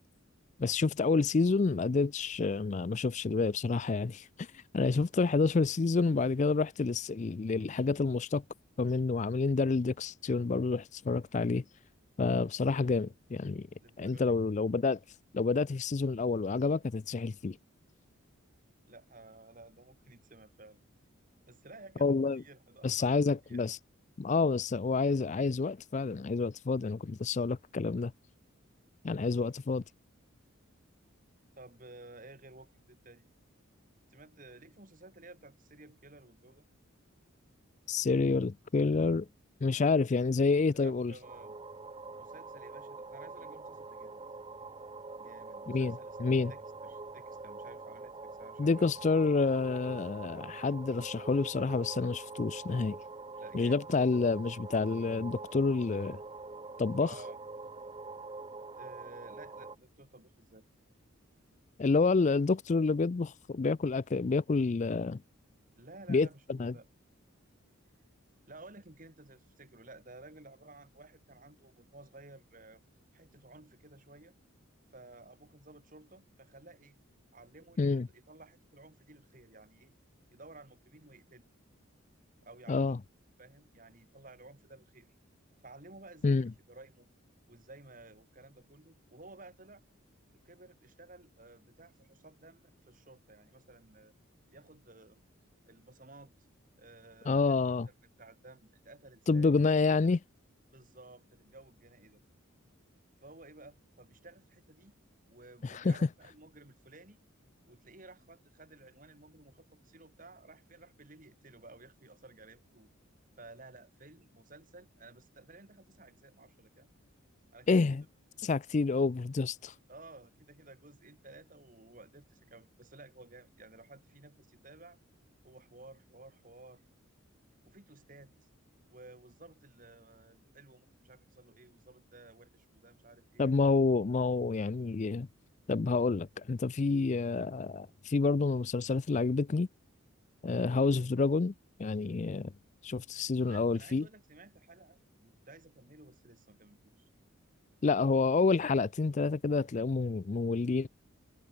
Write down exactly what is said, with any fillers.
بس شفت اول سيزون ما قدرتش، ما ما شفتش الباقي بصراحة يعني. انا شفت ال حداشر سيزون وبعد كده رحت للس... للحاجات المشتقة منه، وعاملين دارل ديكسيون برضه رحت اتفرجت عليه. فبصراحة جامد يعني. انت لو لو بدأت لو بدأت في السيزون الاول وعجبك هتتسحل فيه. لا آه لا، ده ممكن يتسمع فعلا. بس لا، هي اه كانت والله. هي بس حداشر سيزون عايزك كتير. بس. اه بس هو عايز عايز وقت فعلا، عايز وقت فاضي. انا كنت لسه اقول لك الكلام ده، يعني عايز وقت فاضي. طب آه، ايه غير ووكينج ديد تاني؟ سمعت ليك في مسلسلات اللي هي بتاعت السيريال كيلر والجو ده؟ سيريال كيلر؟ مش عارف يعني زي ايه، طيب قول لي. مسلسل مسلسل يا باشا، ده ده انا عايز اقول لك بقى، مسلسل ده جامد. جامد. مين مسلسل اسمه مين ديكستر. ديكستر مش عارف على نتفليكس، انا مش عارف على ايه. ديكستر؟ آه، حد رشحولي بصراحة بس انا ما شفتوش نهائي. لا مش ده جامد. بتاع ال... مش بتاع الدكتور الطباخ؟ اه. آه، لا لا، دكتور طباخ ازاي؟ اللي هو الدكتور اللي بيطبخ، بياكل اكل، بياكل، لا لا لا، بيقتل مش هو بني. لا. لا اقول لك، يمكن انت تفتكره. لا، ده راجل عباره عن واحد كان عنده وهو صغير آه، حته عنف كده شويه. فابوه كان ضابط شرطه، فخلاه ايه، علمه ي- امم. يطلع حته العنف دي للخير، يعني ايه، يدور على المجرمين ويقتلهم او يعاقبهم. اه. فاهم؟ يعني يطلع العنف ده للخير. فعلمه بقى ازاي امم. يخفي جرايمه، وازاي ما والكلام ده كله. وهو بقى طلع كبر، اشتغل آه، بتاع فحوصات دم في الشرطه، يعني مثلا آه، ياخد آه، البصمات، آه، اه. الباترن بتاع الدم اتقتل طب ازاي. جنائي يعني؟ بالظبط، في الجو الجنائي ده. فهو ايه بقى، فبيشتغل في الحته دي، و- وبيعرف بقى المجرم الفلاني. وتلاقيه راح خد خد العنوان المجرم وخد تفاصيله وبتاع، راح فين، راح بالليل يقتله بقى ويخفي اثار جريمته. فلا لا، فيلم مسلسل. انا بس تقريبا دخل تسع اجزاء، ما اعرفش ولا كام. انا كملت. ايه؟ ساعة كتير اوفر جاست. اه، كده كده جزئين ثلاثه وما قدرتش اكمل. بس لا، هو جامد يعني، لو حد فيه نفس يتابع. هو حوار حوار حوار، وفي تويستات. و- والظابط ال- الحلو ممكن مش عارف يحصل له ايه، والظابط ده وحش وده مش عارف طب ايه. ما هو ما هو يعني، طب هقول لك انت في آه، في برضه من المسلسلات اللي عجبتني هاوس اوف دراجون يعني. آه، شفت السيزون سمعت، الاول انا عايز اقول فيه. لك سمعت حلقة وكنت عايز اكمله، بس لسه ما كملتوش. لا هو اول حلقتين ثلاثة كده هتلاقيهم مملين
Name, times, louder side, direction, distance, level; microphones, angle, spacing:
voice 1, 0.6-8.4 8.8-11.6 12.2-13.7 14.0-15.0 15.3-17.6 22.0-22.4 22.8-23.8 24.2-28.1 29.0-29.8 37.9-39.3 39.6-41.1 45.7-46.5 48.6-53.0 53.5-56.2 56.8-57.1 61.8-65.2 66.1-66.3 66.6-66.7 77.8-78.1 82.7-83.0 86.2-86.5 97.3-97.9 99.3-100.2 105.6-106.0 117.7-118.0 118.4-119.7 133.4-135.3 135.7-139.7 140.4-141.5 141.8-142.5 142.8-144.1 147.8-150.9, left 4 dB, 35° left, 0.4 m, -28 dB
voice 2, 13.8-14.4 18.9-20.8 21.5-23.6 31.6-33.3 34.1-36.6 40.7-41.5 42.2-44.2 45.2-48.9 53.4-53.8 57.0-57.4 58.7-60.6 65.7-66.9 68.5-72.8 73.1-74.3 74.9-77.0 77.3-79.9 80.3-81.4 82.4-83.0 83.4-85.1 85.6-87.1 87.5-89.8 90.4-94.1 94.5-95.2 95.7-96.5 96.8-97.6 98.2-99.6 100.7-102.2 103.2-104.9 105.3-107.2 107.7-112.9 113.4-116.9 117.5-118.0 119.9-125.0 125.4-126.8 127.6-128.3 128.9-133.5 143.4-147.1, right 2 dB, 40° right, 2.9 m, -54 dB
sound 1, 41.2-59.8, right 3 dB, 25° right, 0.5 m, -45 dB
head